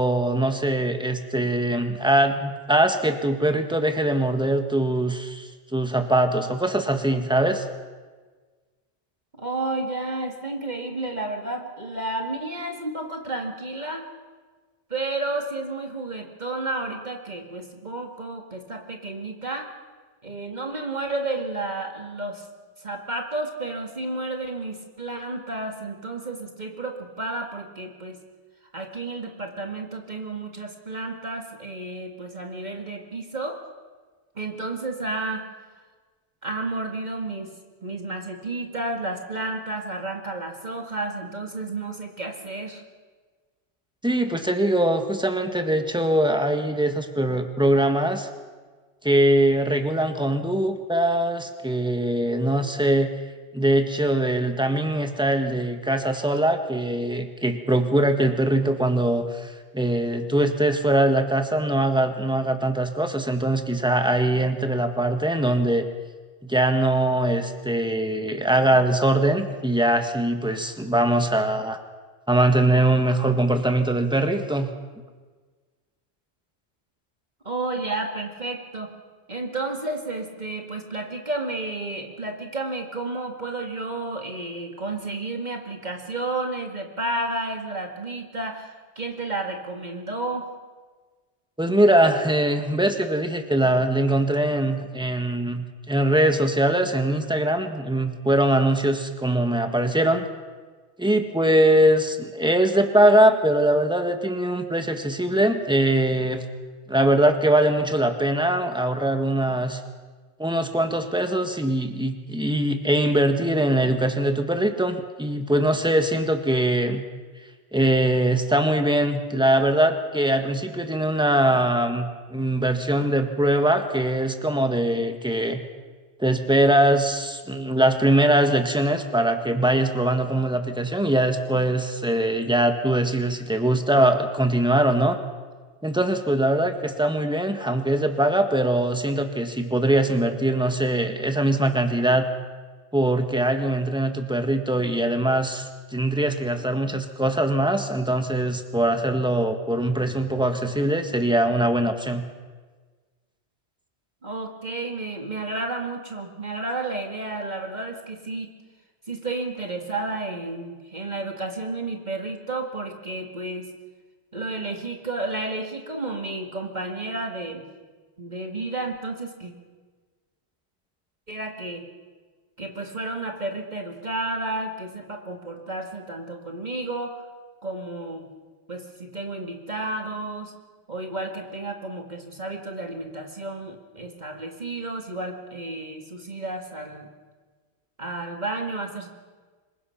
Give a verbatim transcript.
O no sé, este, ha- haz que tu perrito deje de morder tus, tus zapatos o cosas así, ¿sabes? Oh, ya, está increíble, la verdad. La mía es un poco tranquila, pero sí es muy juguetona ahorita que pues supongo que está pequeñita. Eh, no me muerde la, los zapatos, pero sí muerde mis plantas, entonces estoy preocupada porque pues aquí en el departamento tengo muchas plantas eh, pues a nivel de piso, entonces ha, ha mordido mis, mis macetitas, las plantas, arranca las hojas, entonces no sé qué hacer. Sí, pues te digo, justamente de hecho hay de esos pro- programas que regulan conductas, que no sé, de hecho el, también está el de casa sola, que, que procura que el perrito cuando eh, tú estés fuera de la casa no haga, no haga tantas cosas, entonces quizá ahí entre la parte en donde ya no este, haga desorden y ya así pues vamos a a mantener un mejor comportamiento del perrito. Oh, ya, perfecto. Entonces, este, pues platícame, platícame cómo puedo yo eh, conseguir mi aplicación, es de paga, es gratuita, quién te la recomendó. Pues mira, eh, ves que te dije que la, la encontré en, en, en redes sociales, en Instagram, em, fueron anuncios como me aparecieron. Y pues es de paga, pero la verdad tiene un precio accesible. Eh, la verdad que vale mucho la pena ahorrar unas, unos cuantos pesos y, y- y- e invertir en la educación de tu perrito. Y pues no sé, siento que eh, está muy bien. La verdad que al principio tiene una mm, versión de prueba que es como de que te esperas mm, las primeras lecciones para que vayas probando cómo es la aplicación y ya después eh, ya tú decides si te gusta continuar o no. Entonces, pues la verdad que está muy bien, aunque es de paga, pero siento que si podrías invertir, no sé, esa misma cantidad porque alguien entrena a tu perrito y además tendrías que gastar muchas cosas más, entonces por hacerlo por un precio un poco accesible sería una buena opción. Ok, me, me agrada mucho, me agrada la idea. La verdad es que sí, sí estoy interesada en, en la educación de mi perrito porque pues lo elegí, co- la elegí como mi compañera de, de vida, entonces quisiera que, que pues fuera una perrita educada, que sepa comportarse tanto conmigo como pues si tengo invitados o igual que tenga como que sus hábitos de alimentación establecidos, igual eh, sus idas al, al baño, hacer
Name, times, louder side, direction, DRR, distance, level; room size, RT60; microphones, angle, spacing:
voice 1, 0.0-7.6 44.0-48.3 49.0-53.1 53.5-65.8 66.4-71.8 72.3-74.7 91.6-100.2 101.0-106.4 106.9-109.8 110.4-117.0 117.7-125.6 126.2-135.2 135.8-142.3 142.9-152.3, right 1 dB, 5° right, 6 dB, 1.6 m, -22 dB
voice 2, 9.4-14.0 14.9-19.7 20.2-22.5 22.8-28.2 28.7-33.6 34.4-35.5 36.4-37.5 37.8-42.8 77.4-78.9 79.3-90.5 154.2-158.5 159.1-163.7 164.3-167.7 168.2-169.5 171.3-171.9 172.6-177.2 177.6-178.3 178.7-180.5 180.9-187.1 188.0-189.1, right 2 dB, 40° right, 2 dB, 2.2 m, -31 dB
26.5 x 21.5 x 5.9 m, 1.4 s
omnidirectional pair, 1.1 m